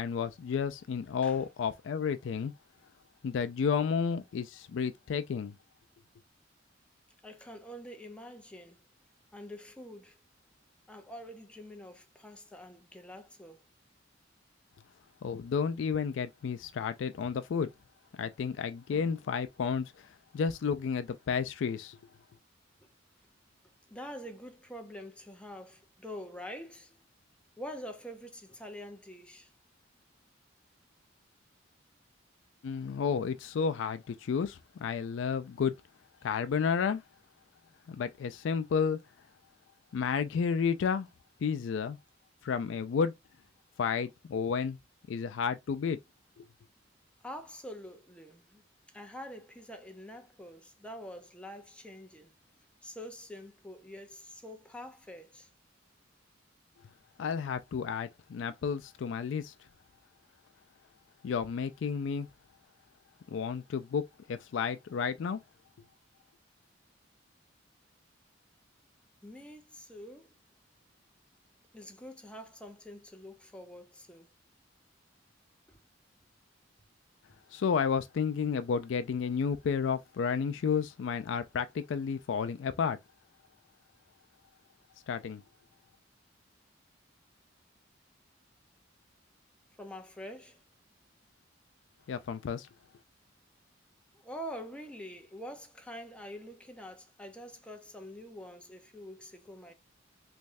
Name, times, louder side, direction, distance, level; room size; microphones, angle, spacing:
voice 1, 0.0-2.5 3.2-5.5 15.2-17.7 18.2-20.1 20.3-22.0 32.6-35.7 36.2-37.0 37.9-39.0 39.9-41.1 41.4-42.0 42.4-43.1 43.8-44.8 45.1-46.0 46.4-46.5 57.2-59.5 61.2-62.3 63.3-65.4 77.5-83.0 85.1-85.4 92.1-92.7, left 6 dB, 75° left, 0.3 m, -31 dB
voice 2, 7.2-8.9 9.3-10.2 10.9-13.6 22.8-22.9 23.9-27.0 27.6-29.5 47.2-48.6 48.9-52.3 52.8-55.5 69.2-70.4 71.7-74.3 75.7-75.8 89.8-90.6 94.1-99.7, equal, 5° left, 0.6 m, -46 dB
3.4 x 3.1 x 2.5 m
head